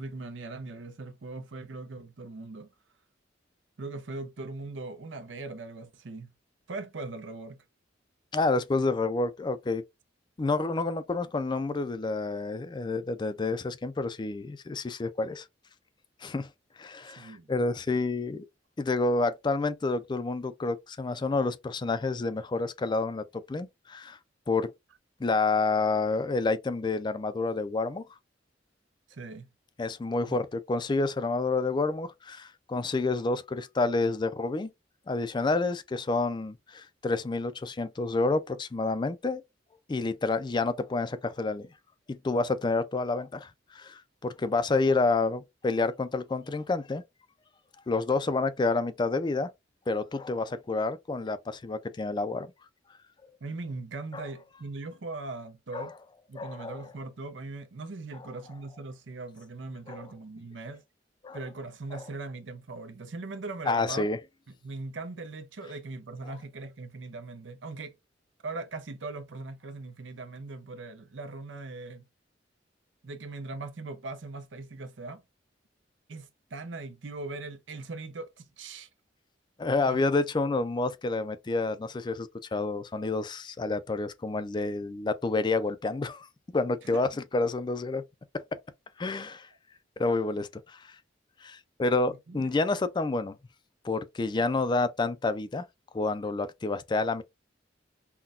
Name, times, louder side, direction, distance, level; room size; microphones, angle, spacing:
voice 1, 0.0-2.7 3.8-6.3 6.7-7.6 17.2-17.5 29.1-29.5 30.3-30.4 53.4-55.9 56.3-60.8 61.3-64.1 64.6-67.9 68.4-72.1 73.0-75.2 76.1-78.9 79.8-80.0 86.8-87.2 92.3-92.5, right 3 dB, 90° right, 0.7 m, -40 dB
voice 2, 8.3-9.8 10.4-15.4 16.2-16.5 16.8-18.4 18.8-24.2 24.5-24.7 25.2-28.0 29.8-34.7 35.1-39.4 39.9-41.7 42.1-47.0 47.9-49.5 49.9-52.5 54.1-54.3 55.7-55.9 56.4-56.8 59.9-60.1 61.2-61.4 61.9-62.0 63.7-64.2 79.6-86.3 86.5-88.0 89.0-89.5 90.0-90.9 91.4-93.4 93.8-95.6 95.9-97.2, left 3 dB, 25° left, 0.3 m, -29 dB
5.7 x 2.2 x 2.4 m
head